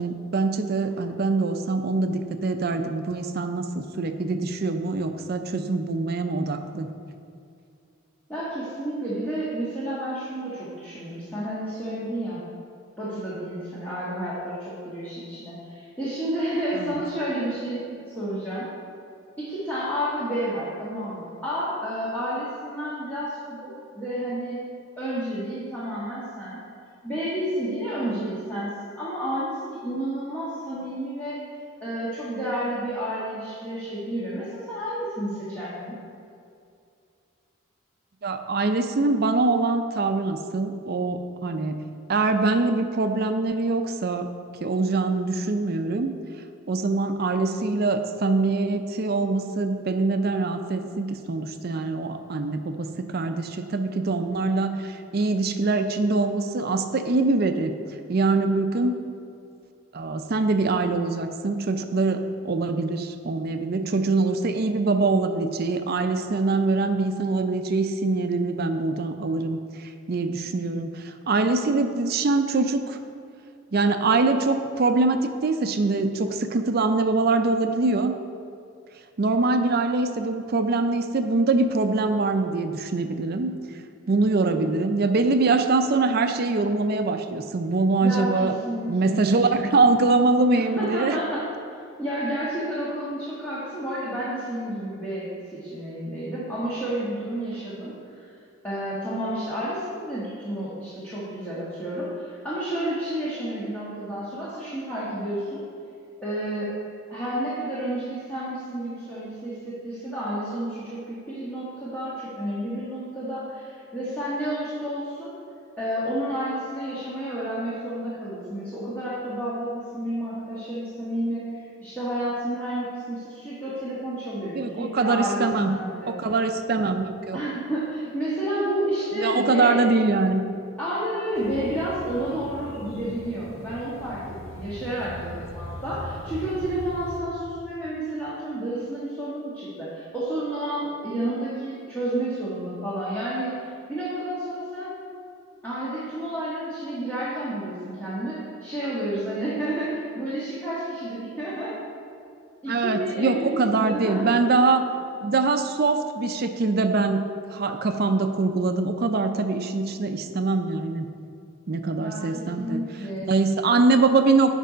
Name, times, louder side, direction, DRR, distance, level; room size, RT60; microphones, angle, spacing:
voice 1, 0.0-6.9 16.7-16.9 38.2-41.8 42.1-44.3 44.6-46.1 46.7-57.7 58.1-59.0 59.9-73.0 73.7-78.1 79.2-83.5 84.1-88.6 88.9-91.2 124.5-125.8 126.1-127.4 129.1-130.4 135.2-135.4 152.7-154.9 155.2-157.2 157.5-161.1 161.7-162.8 163.3-164.5, right 3 dB, 50° right, 8 dB, 0.4 m, -23 dB
voice 2, 8.3-12.4 13.0-17.9 18.1-18.7 19.4-24.6 25.0-26.6 27.0-31.4 31.8-36.0 88.0-89.7 90.5-91.4 92.0-95.2 95.5-98.3 98.6-105.6 106.2-106.7 107.1-115.3 115.8-126.1 127.3-129.8 130.8-145.0 145.6-151.7 152.6-154.3 162.0-163.3, right 1 dB, 10° left, -11 dB, 1.4 m, -30 dB
sound 1, 131.3-137.2, equal, 90° left, 1.3 m, -40 dB
8.0 x 5.4 x 5.0 m, 2.4 s
head